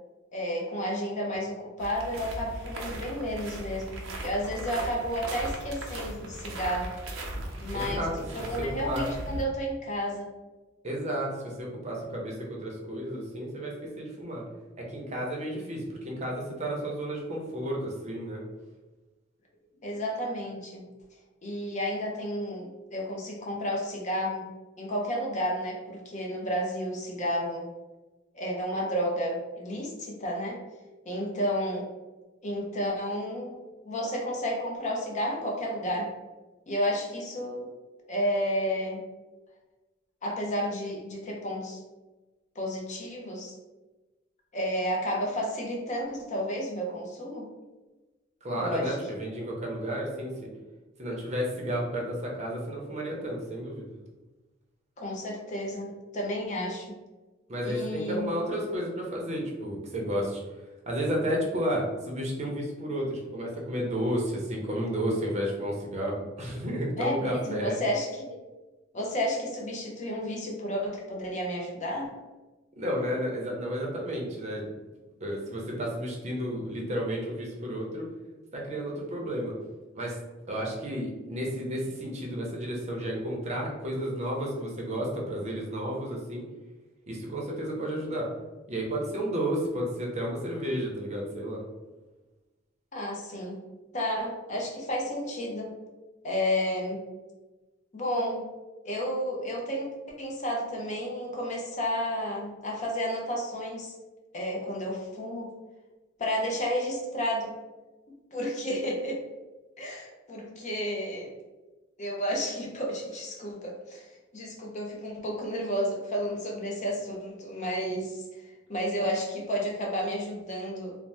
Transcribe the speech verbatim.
é, com a agenda mais ocupada, eu acabo fumando bem menos mesmo. Eu, às vezes eu acabo até esquecendo do cigarro, mas Exato, se você fumo realmente ocupar. quando eu tô em casa. Exato, se você ocupar sua cabeça com outras coisas, assim, você vai esquecer de fumar. É que em casa é meio difícil, porque em casa você tá na sua zona de conforto, assim, né? Exatamente. E ainda tem, eu consigo comprar o cigarro em qualquer lugar, né? Porque no Brasil o cigarro é uma droga lícita, né? Então, então você consegue comprar o cigarro em qualquer lugar. E eu acho que isso é, apesar de, de ter pontos positivos, é, acaba facilitando talvez o meu consumo. Eu Claro, né? acho Porque que vende em qualquer lugar, assim, se, se não tivesse cigarro perto da sua casa, você não fumaria tanto, sem dúvida. com certeza, também acho. Mas aí você tem que arrumar E outras coisas pra fazer, tipo, que você goste. Às vezes até, tipo, ah, substituir um vício por outro, tipo, começa a comer doce, assim, come um doce ao invés de fumar um cigarro. Toma um é mesmo, café. você acha que você acha que substituir um vício por outro poderia me ajudar? Não, né? Não exa- não exatamente, né? Eh, Se você tá substituindo literalmente um vício por outro, você tá criando outro problema. Mas eu acho que nesse, nesse sentido, nessa direção de encontrar coisas novas que você gosta, prazeres novos, assim, isso com certeza pode ajudar. E aí pode ser um doce, pode ser até uma cerveja, tá ligado? Sei lá. Ah, sim. Tá, acho que faz sentido. É, bom, eu, eu tenho pensado também em começar a fazer anotações, é, quando eu fumo, para deixar registrado, porque, porque eu acho que pode, desculpa, desculpa, eu fico um pouco nervosa falando sobre esse assunto, mas, mas eu acho que pode acabar me ajudando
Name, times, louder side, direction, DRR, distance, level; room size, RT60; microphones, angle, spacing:
voice 1, 0.3-6.9 7.6-10.3 19.8-20.8 21.4-24.5 24.8-27.7 28.3-30.6 31.1-31.9 32.4-33.5 33.8-36.1 36.7-37.7 38.1-39.0 40.2-41.8 42.6-43.5 44.5-47.5 48.5-48.9 55.0-56.9 57.6-58.3 67.0-68.4 68.9-72.1 92.9-93.6 93.9-95.7 96.2-97.0 97.9-98.4 98.8-103.9 104.3-105.5 106.2-107.5 108.3-109.2 109.8-111.3 112.0-121.0, equal, 35° left, -1 dB, 0.5 m, -31 dB
Steps on Seashells, 1.8-9.4, right 1 dB, 90° right, 0.5 m, -38 dB
voice 2, 7.7-9.1 10.8-14.4 14.8-18.4 48.4-50.5 51.0-53.9 57.5-60.4 60.9-67.8 72.8-74.7 75.2-78.1 78.5-79.5 79.9-80.2 80.5-86.4 87.1-88.3 88.7-91.6, equal, 35° right, -2 dB, 0.6 m, -32 dB
2.7 x 2.0 x 3.2 m, 1.2 s
head